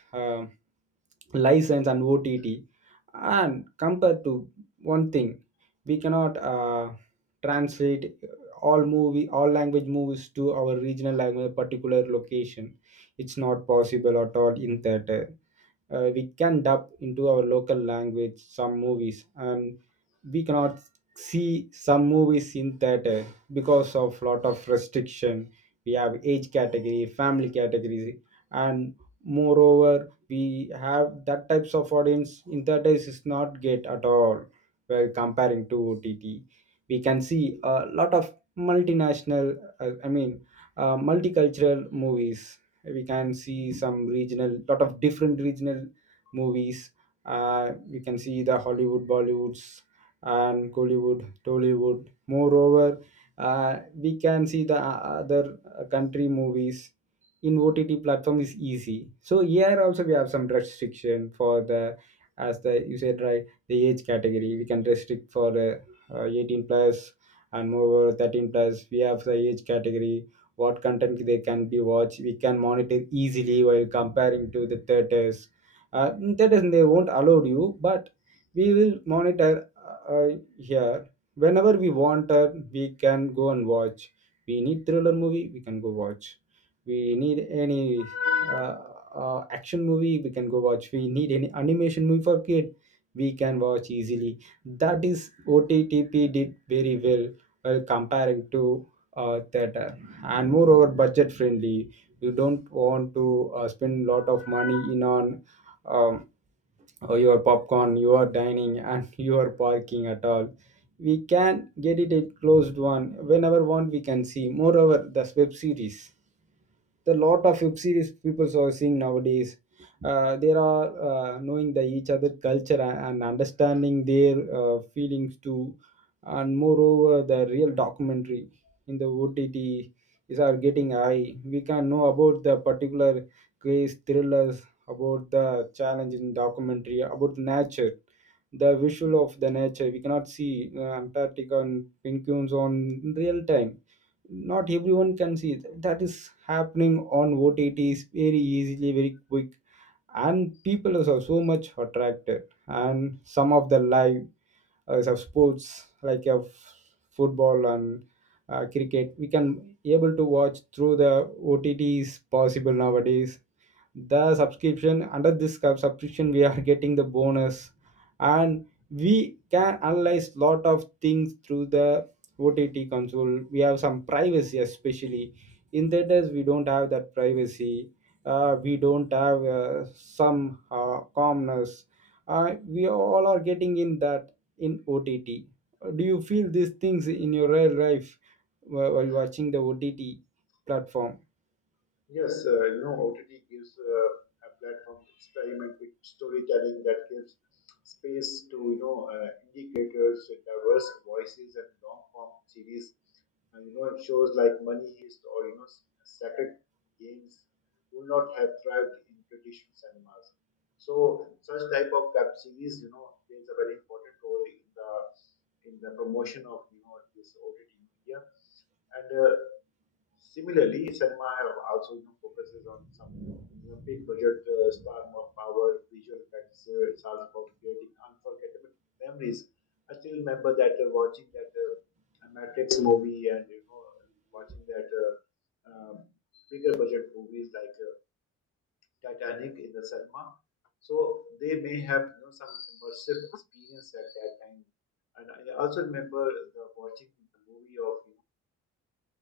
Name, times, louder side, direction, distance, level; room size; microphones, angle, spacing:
voice 1, 0.1-0.5 1.3-2.6 3.1-4.4 4.8-5.3 5.9-6.9 7.4-8.1 8.4-12.7 13.2-15.3 15.9-18.3 18.6-19.7 20.2-20.7 21.2-25.4 25.9-28.2 28.5-28.9 29.2-34.4 34.9-36.4 36.9-38.3 38.6-40.4 40.8-42.5 42.8-45.9 46.3-46.9 47.3-49.8 50.2-53.0 53.4-56.9 57.4-61.9 62.4-65.8 66.1-67.1 67.5-70.2 70.6-75.4 75.9-78.0 78.5-81.0 81.4-83.9 84.5-86.3 86.9-88.1 88.5-88.7 89.1-92.7 93.1-94.3 94.6-97.3 97.6-98.8 99.2-101.9 102.2-105.4 105.8-106.2 107.0-110.5 111.0-116.1 117.1-119.5 120.0-125.7 126.3-128.5 128.9-129.9 130.3-133.2 133.6-134.6 134.9-137.9 138.5-143.7 144.3-149.4 150.1-152.4 152.7-154.3 154.9-156.4 157.2-158.0 158.5-163.3 163.9-167.7 168.2-168.6 168.9-172.0 172.4-175.3 175.7-177.9 178.2-181.7 182.3-184.2 184.6-185.4 185.8-188.0 188.7-190.1 190.7-191.2 223.1-223.4, right 3 dB, 25° right, 0.5 m, -24 dB
voice 2, 88.0-88.8 104.1-104.9 192.1-195.0 195.3-195.9 196.2-197.2 197.9-202.9 203.5-205.8 206.1-206.5 207.0-207.3 207.9-209.0 209.4-210.2 210.9-215.1 215.7-217.0 217.4-217.6 218.1-218.3 218.9-219.6 220.3-222.1 222.4-222.8 223.6-228.6 229.0-229.4 229.9-231.8 232.2-233.9 234.3-235.2 235.7-236.0 236.5-238.0 239.0-240.3 240.9-244.6 245.2-247.0 247.5-248.2, left 8 dB, 60° left, 0.6 m, -31 dB
2.3 x 2.2 x 2.4 m
cardioid pair, 90°, 30 cm